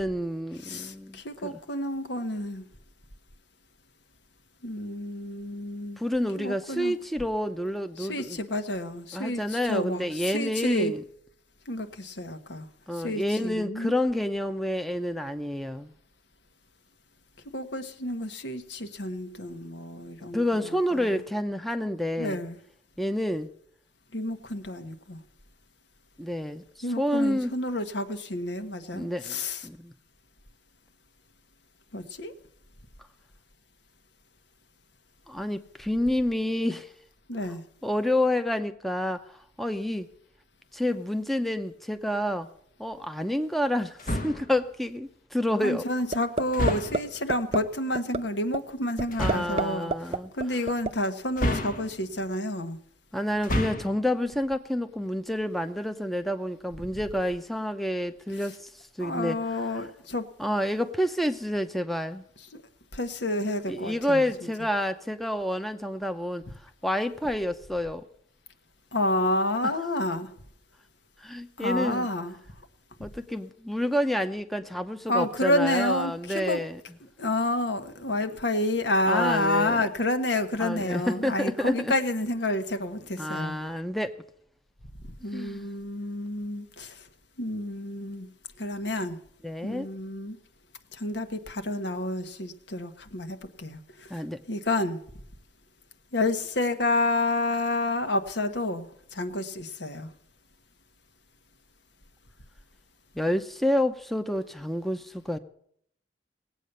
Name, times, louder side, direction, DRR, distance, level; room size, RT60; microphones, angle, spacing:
voice 1, 0.0-1.5 6.0-8.4 9.1-11.0 12.9-15.9 20.3-22.4 23.0-23.5 26.2-26.6 27.0-27.5 28.9-29.4 29.6-29.9 35.3-36.9 37.8-39.2 39.6-40.1 40.7-42.5 42.8-45.8 49.2-50.3 53.1-58.7 59.0-59.4 60.4-62.2 63.7-66.4 66.8-68.0 71.2-72.1 73.0-76.8 79.1-79.8 80.6-81.9 83.2-84.1 85.3-85.7 89.4-89.9 94.1-94.4 103.2-105.4, left 1 dB, ahead, 8 dB, 0.7 m, -29 dB
voice 2, 0.6-2.6 4.6-6.0 6.4-6.9 8.0-10.9 11.7-12.7 12.9-13.9 17.5-21.2 22.2-22.6 24.1-25.2 26.8-29.7 31.9-32.3 37.3-37.6 45.6-52.8 59.0-60.2 62.5-62.6 62.9-64.3 68.9-70.3 71.6-72.4 73.0-73.1 75.1-76.6 77.0-83.6 85.2-87.1 87.4-88.3 88.6-89.2 89.6-90.4 90.9-95.0 96.1-100.1, left 1 dB, 80° left, 7 dB, 1.4 m, -29 dB
sound 1, 44.0-44.6 46.5-47.2 49.1-49.6 51.4-52.2 53.3-54.0, left 1 dB, 50° left, 1.1 m, -29 dB
sound 2, 46.1-46.4 46.7-47.0 47.3-47.6 48.0-48.2 48.5-48.6 49.0-49.6 49.9-50.9, right 3 dB, 35° right, 0.7 m, -26 dB
18.5 x 8.5 x 6.7 m, 0.67 s
head